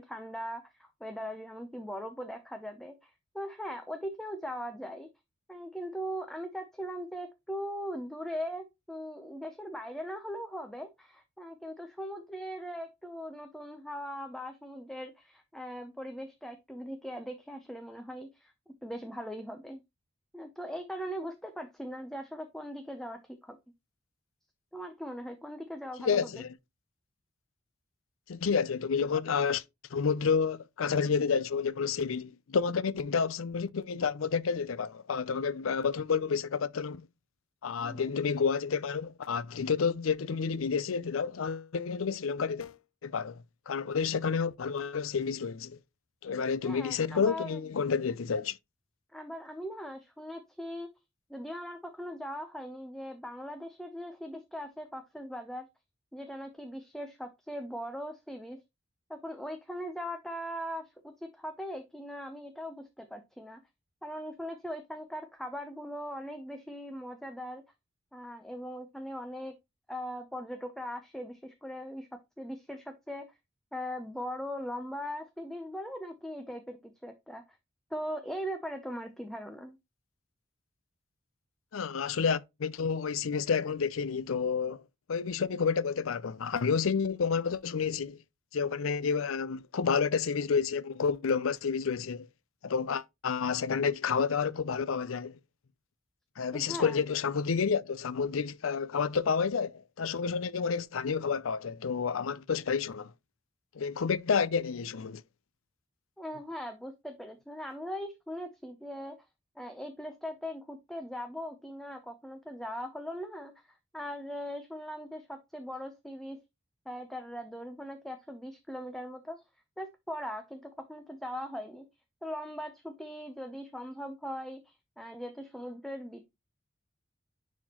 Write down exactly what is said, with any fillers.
ঠান্ডা ওয়েদার আসবে এমনকি বরফও দেখা যাবে। তো হ্যাঁ, ওদিকেও যাওয়া যায়। উম, কিন্তু আমি চাচ্ছিলাম যে একটু দূরে, উম, দেশের বাইরে না হলেও হবে, আহ, কিন্তু সমুদ্রের একটু নতুন হাওয়া বা সমুদ্রের আহ পরিবেশটা একটু দেখে দেখে আসলে মনে হয় একটু বেশ ভালোই হবে। আহ, তো এই কারণে বুঝতে পারছি না যে আসলে কোন দিকে যাওয়া ঠিক হবে। তোমার কি মনে হয় কোন দিকে যাওয়া ঠিক ভালো হবে? আছে, ঠিক আছে। তুমি যখন আহ, সমুদ্র কাছাকাছি যেতে চাইছো, যে কোনো সি বিচ, তোমাকে আমি তিনটা অপশন বলছি, তুমি তার মধ্যে একটা যেতে পারো। আহ, তোমাকে আহ, প্রথমে বলবো বিশাখাপত্তনম, আহ দেন তুমি গোয়া যেতে পারো। আর তৃতীয়ত, যেহেতু তুমি যদি বিদেশে যেতে দাও, তাহলে কিন্তু তুমি শ্রীলঙ্কা যেতে পারো, কারণ ওদের সেখানেও ভালো ভালো সি বিচ রয়েছে। তো এবারে তুমি হ্যাঁ, ডিসাইড করো আবার তুমি কোনটা যেতে চাইছো। আবার আমি না শুনেছি, যদিও আমার কখনো যাওয়া হয়নি, যে বাংলাদেশের যে সি বিচটা আছে কক্সেস বাজার, যেটা নাকি বিশ্বের সবচেয়ে বড় সি বিচ, তখন ওইখানে যাওয়াটা উচিত হবে কি না আমি এটাও বুঝতে পারছি না। কারণ শুনেছি ওইখানকার খাবারগুলো অনেক বেশি মজাদার, আহ এবং ওইখানে অনেক আহ পর্যটকরা আসে, বিশেষ করে ওই সবচেয়ে বিশ্বের সবচেয়ে আহ বড় লম্বা সি বিচ বলে নাকি এই টাইপের কিছু একটা। তো এই ব্যাপারে তোমার কি ধারণা? না, আসলে আমি তো ওই সিরিজটা এখনো দেখিনি, তো ওই বিষয়ে আমি খুব একটা বলতে পারবো না। আমিও সেই তোমার মতো শুনেছি যে ওখানে নাকি আম, খুব ভালো একটা সিরিজ রয়েছে এবং খুব লম্বা সিরিজ রয়েছে, এবং আ- আ, সেখানে নাকি খাওয়া দাওয়ার খুব ভালো পাওয়া যায়। আহ, বিশেষ করে হ্যাঁ, যেহেতু সামুদ্রিক এরিয়া, তো সামুদ্রিক আহ, খাবার তো পাওয়াই যায়, তার সঙ্গে সঙ্গে নাকি অনেক স্থানীয় খাবার পাওয়া যায়। তো আমার তো সেটাই শোনা, তবে খুব একটা আইডিয়া নেই এই সম্বন্ধে। আহ, হ্যাঁ, বুঝতে পেরেছি। মানে আমিও এই শুনেছি যে আহ, এই প্লেসটাতে ঘুরতে যাব কি না, কখনো তো যাওয়া হলো না। আর আহ, শুনলাম যে সবচেয়ে বড় সি বিচ, এটার দৈর্ঘ্য নাকি একশো বিশ কিলোমিটার মতো। জাস্ট পড়া, কিন্তু কখনো তো যাওয়া হয়নি। তো লম্বা ছুটি যদি সম্ভব হয়, আহ, যেহেতু সমুদ্রের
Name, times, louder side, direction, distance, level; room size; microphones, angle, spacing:
voice 1, 0.0-5.1 5.5-18.5 18.8-19.8 20.3-23.6 24.7-26.4 37.8-38.1 46.6-47.6 49.1-50.9 51.3-55.7 56.1-58.6 59.1-63.6 64.0-67.6 68.1-69.5 69.9-72.1 72.4-73.3 73.7-77.4 77.9-79.8 96.5-97.0 106.2-109.2 109.6-116.4 116.9-119.4 119.8-121.9 122.2-126.3, equal, ahead, 0.6 m, -40 dB
voice 2, 26.0-26.5 28.3-29.6 29.9-37.0 37.6-42.8 43.0-45.8 46.2-48.6 81.7-84.8 85.1-88.2 88.5-92.3 92.6-95.4 96.4-103.1 103.7-105.2, left 6 dB, 90° left, 0.5 m, -30 dB
10.0 x 4.3 x 2.9 m
head